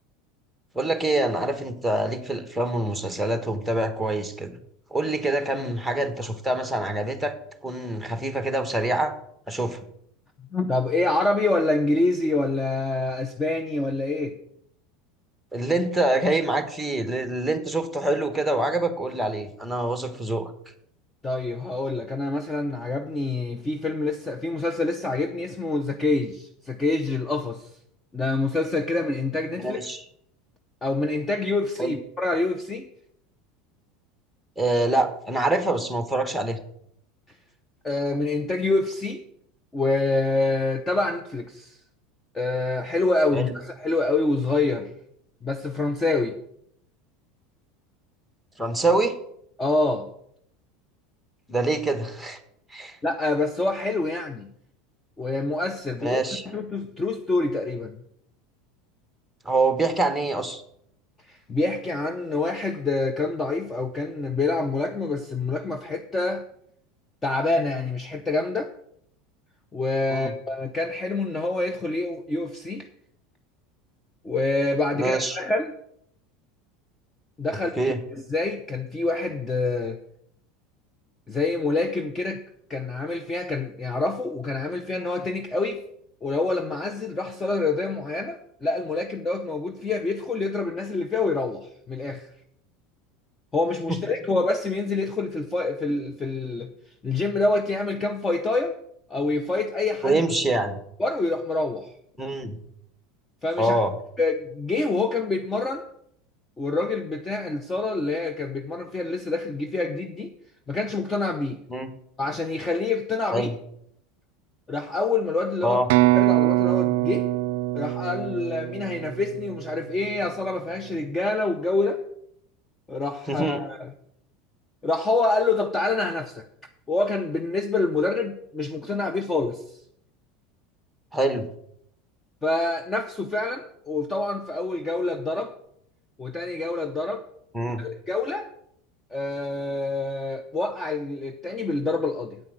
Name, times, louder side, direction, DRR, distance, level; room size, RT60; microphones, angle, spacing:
voice 1, 0.7-4.6 4.9-7.3 7.6-9.1 9.5-9.8 15.5-20.5 29.6-30.0 31.8-31.9 34.6-36.6 43.3-43.5 48.6-49.1 51.5-52.4 52.7-53.0 56.0-56.4 59.4-60.6 70.1-70.3 75.0-75.4 77.8-78.0 93.9-94.0 100.0-100.8 102.2-102.6 103.6-103.9 111.7-111.9 113.3-113.5 115.6-115.9 123.3-123.6 131.1-131.5 137.5-137.8, right 2 dB, ahead, 8 dB, 1.2 m, -25 dB
voice 2, 10.5-14.3 21.2-27.7 28.1-29.8 30.8-32.9 37.8-39.2 39.7-41.8 42.3-44.9 45.4-46.4 49.6-50.1 53.0-54.5 55.2-56.2 56.5-58.0 61.3-66.4 67.2-68.7 69.7-72.9 74.2-75.7 77.4-77.8 78.1-80.0 81.3-82.4 82.7-85.8 86.2-92.3 93.5-96.7 97.0-98.8 99.1-100.2 101.0-101.9 103.4-103.8 104.2-105.8 106.6-110.3 110.7-111.6 112.2-113.5 114.7-115.8 116.1-117.3 117.7-122.0 122.9-123.9 124.8-126.4 126.9-129.8 132.4-135.5 136.2-137.2 137.8-138.5 139.1-142.4, left 3 dB, 15° left, 8 dB, 0.7 m, -26 dB
sound 1, 115.9-119.7, right 19 dB, 75° right, 0.3 m, -23 dB
8.8 x 5.7 x 7.8 m, 0.70 s
supercardioid pair, 130°, 0 cm